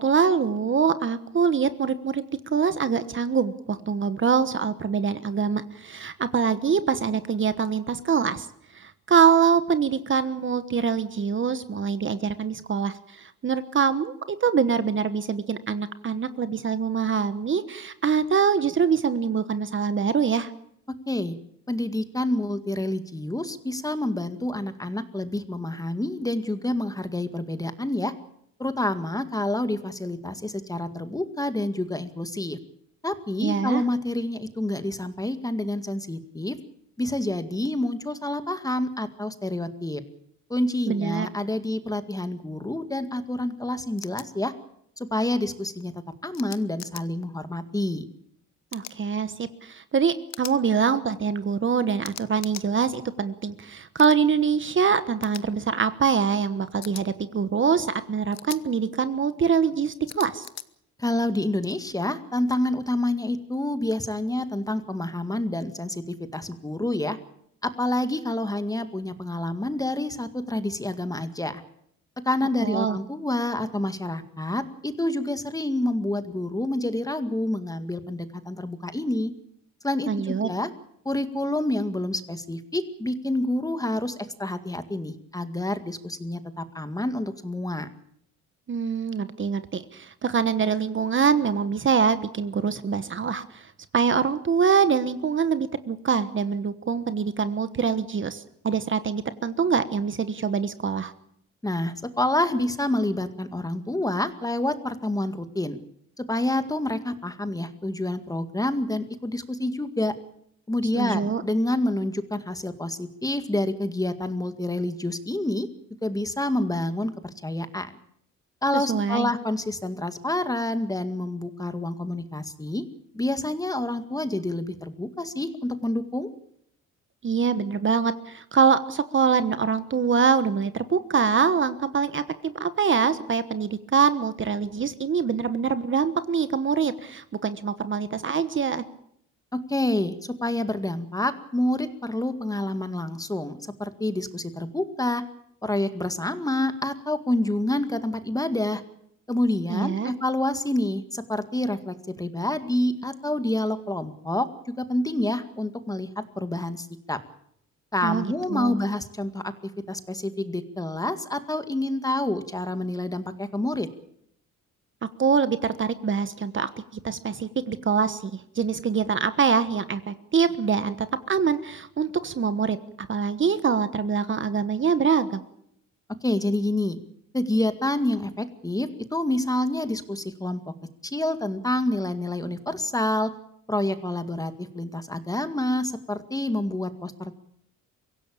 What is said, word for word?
Lalu, aku lihat murid-murid di kelas agak canggung waktu ngobrol soal perbedaan agama, apalagi pas ada kegiatan lintas kelas. Kalau pendidikan multireligius mulai diajarkan di sekolah, menurut kamu itu benar-benar bisa bikin anak-anak lebih saling memahami atau justru bisa menimbulkan masalah baru ya? Oke, pendidikan multireligius bisa membantu anak-anak lebih memahami dan juga menghargai perbedaan ya, terutama kalau difasilitasi secara terbuka dan juga inklusif. Tapi kalau Ya. materinya itu nggak disampaikan dengan sensitif, bisa jadi muncul salah paham atau stereotip. Kuncinya Benar. ada di pelatihan guru dan aturan kelas yang jelas ya, supaya diskusinya tetap aman dan saling menghormati. Oke, sip. Tadi kamu bilang pelatihan guru dan aturan yang jelas itu penting. Kalau di Indonesia, tantangan terbesar apa ya yang bakal dihadapi guru saat menerapkan pendidikan multireligius di kelas? Kalau di Indonesia, tantangan utamanya itu biasanya tentang pemahaman dan sensitivitas guru ya. Apalagi kalau hanya punya pengalaman dari satu tradisi agama aja. Tekanan dari orang Betul. tua atau masyarakat itu juga sering membuat guru menjadi ragu mengambil pendekatan terbuka ini. Selain itu Lanjut. juga, kurikulum yang belum spesifik bikin guru harus ekstra hati-hati nih agar diskusinya tetap aman untuk semua. Hmm, ngerti, ngerti. Tekanan dari lingkungan memang bisa ya bikin guru serba salah. Supaya orang tua dan lingkungan lebih terbuka dan mendukung pendidikan multireligius. Ada strategi tertentu nggak yang bisa dicoba di sekolah? Nah, sekolah bisa melibatkan orang tua lewat pertemuan rutin, supaya tuh mereka paham ya tujuan program dan ikut diskusi juga. Kemudian, Setuju. dengan menunjukkan hasil positif dari kegiatan multireligius ini juga bisa membangun kepercayaan. Kalau Sesuai. sekolah konsisten transparan dan membuka ruang komunikasi, biasanya orang tua jadi lebih terbuka sih untuk mendukung. Iya, bener banget. Kalau sekolah dan orang tua udah mulai terbuka, langkah paling efektif apa ya supaya pendidikan multireligius ini benar-benar berdampak nih ke murid, bukan cuma formalitas aja. Oke, supaya berdampak, murid perlu pengalaman langsung, seperti diskusi terbuka, proyek bersama, atau kunjungan ke tempat ibadah. Kemudian, Ya, evaluasi nih, seperti refleksi pribadi atau dialog kelompok juga penting ya untuk melihat perubahan sikap. oh gitu. Kamu mau bahas contoh aktivitas spesifik di kelas atau ingin tahu cara menilai dampaknya ke murid? Aku lebih tertarik bahas contoh aktivitas spesifik di kelas sih. Jenis kegiatan apa ya yang efektif dan tetap aman untuk semua murid, apalagi kalau latar belakang agamanya beragam. Oke, jadi gini, kegiatan yang efektif itu misalnya diskusi kelompok kecil tentang nilai-nilai universal, proyek kolaboratif lintas agama seperti membuat poster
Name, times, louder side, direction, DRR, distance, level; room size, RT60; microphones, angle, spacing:
voice 1, 0.0-8.5 8.7-20.5 33.4-33.8 40.9-41.3 48.7-60.4 72.6-73.0 80.1-80.5 88.7-93.7 93.9-101.1 110.9-111.4 118.7-119.3 127.2-138.8 149.7-150.1 158.0-158.8 165.2-166.7 167.0-175.4, right 6 dB, 40° right, 13 dB, 1.2 m, -24 dB
voice 2, 21.1-21.4 21.7-28.2 28.6-32.6 33.0-36.6 37.0-40.0 40.5-44.5 45.0-45.9 46.2-48.1 61.0-67.2 67.6-71.6 72.3-79.3 79.8-80.7 81.1-87.9 101.6-105.8 106.2-110.1 110.7-115.7 116.0-118.0 118.6-122.8 123.1-126.3 139.5-145.2 145.6-148.8 149.3-157.2 157.9-163.9 176.2-177.0 177.3-180.6 181.0-183.3 183.7-187.3, left 1 dB, 10° left, 10 dB, 2.0 m, -28 dB
sound 1, 44.0-44.3 46.3-47.0 48.7-49.0 50.3-50.6 52.0-52.7 54.0-54.2 55.2-55.4 56.8-57.0 58.3-58.6 60.1-60.7, left 11 dB, 60° left, 1.1 m, -39 dB
24.0 x 16.5 x 8.6 m, 0.72 s
cardioid pair, 90°, 30 cm